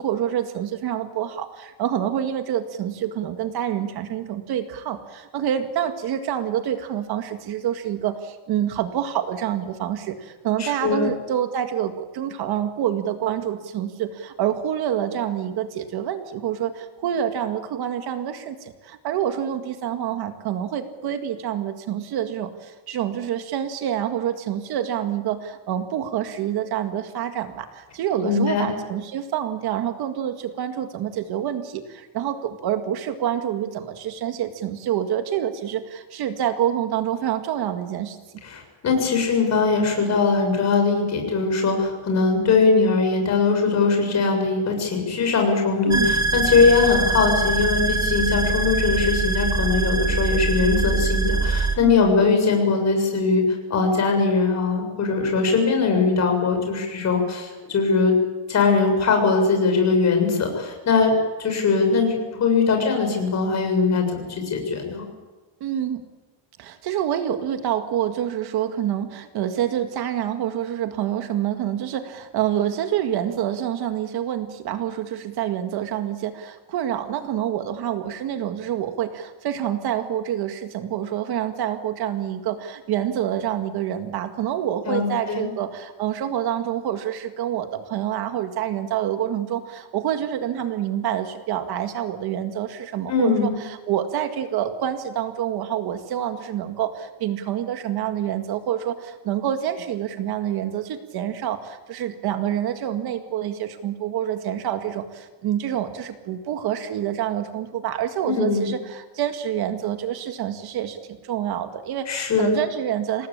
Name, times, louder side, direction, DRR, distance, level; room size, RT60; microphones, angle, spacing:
voice 1, 0.0-38.2 45.9-46.2 51.8-52.1 65.6-66.0 66.6-113.3, right 10 dB, 50° right, 7 dB, 2.0 m, -27 dB
voice 2, 10.6-11.1 28.2-28.7 38.4-58.1 58.5-61.1 61.4-65.0 84.9-85.5 93.1-93.5 108.2-108.7 112.1-112.6, left 4 dB, 35° left, 3 dB, 7.2 m, -21 dB
sound 1, 45.9-51.8, right 3 dB, 10° right, 2.2 m, -23 dB
27.5 x 19.0 x 8.7 m, 1.3 s
cardioid pair, 160°, 48 cm